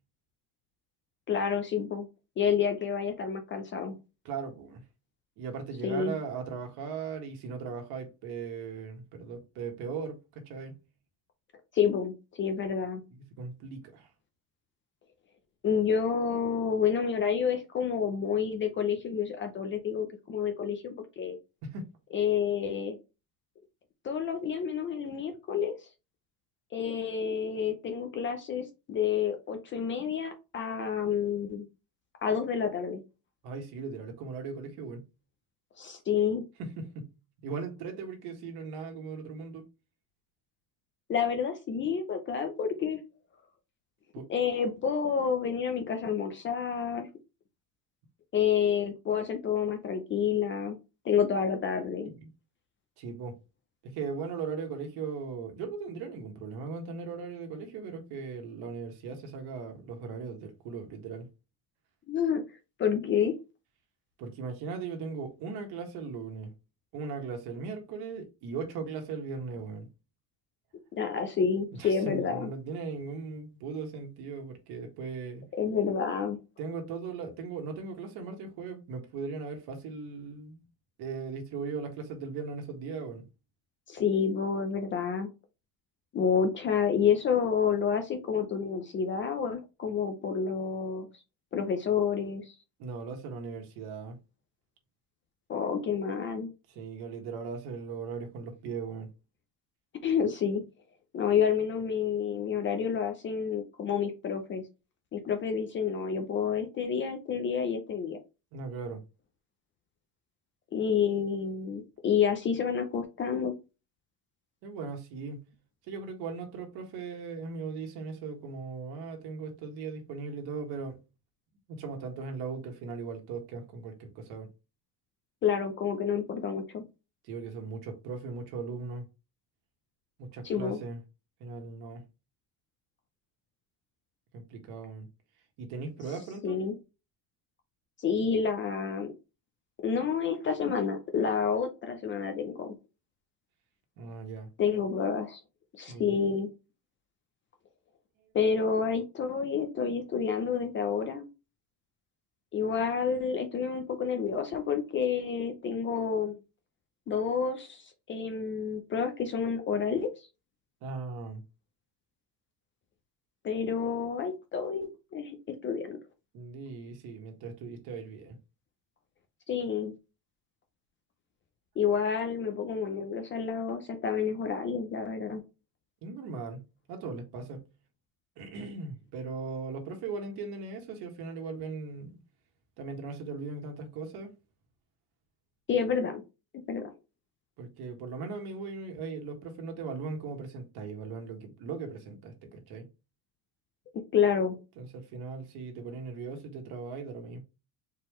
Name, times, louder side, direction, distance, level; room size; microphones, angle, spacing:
voice 1, 1.3-2.1 2.4-4.0 5.8-6.1 11.7-13.0 15.6-21.4 22.1-23.0 24.0-25.7 26.7-31.6 32.2-33.0 35.8-36.4 41.1-43.0 44.3-47.1 48.3-50.8 51.0-52.1 62.1-62.4 62.8-63.4 70.9-72.5 75.6-76.4 83.9-85.3 86.1-91.1 91.5-92.4 95.5-96.5 100.0-100.6 101.1-104.6 105.1-108.2 110.7-113.5 125.4-126.8 130.4-130.8 136.4-136.7 138.0-139.1 139.8-142.7 144.6-145.4 145.8-146.5 148.3-151.3 152.5-156.4 157.1-160.1 163.4-166.0 169.5-169.9 171.8-175.4 185.7-186.2 186.7-186.8 194.1-194.5, left 7 dB, 25° left, 0.5 m, -29 dB
voice 2, 4.2-4.8 5.4-10.8 13.2-14.1 21.6-21.9 33.4-35.0 36.6-37.1 37.4-39.6 44.1-44.3 52.2-52.3 53.0-53.4 53.8-61.3 64.2-66.5 66.9-69.9 71.8-75.5 76.6-80.6 81.0-83.2 92.8-94.2 96.7-99.1 108.5-109.0 114.6-115.5 115.9-121.0 121.7-124.5 127.2-129.1 130.2-131.0 131.4-132.0 134.3-135.1 135.6-136.6 144.0-144.5 145.9-146.1 160.8-161.4 166.3-168.4 176.0-177.6 178.4-182.1 182.8-184.3 187.6-192.9 194.8-197.4, right 5 dB, 60° right, 1.5 m, -38 dB
4.4 x 3.6 x 3.1 m
cardioid pair, 180°, 45 cm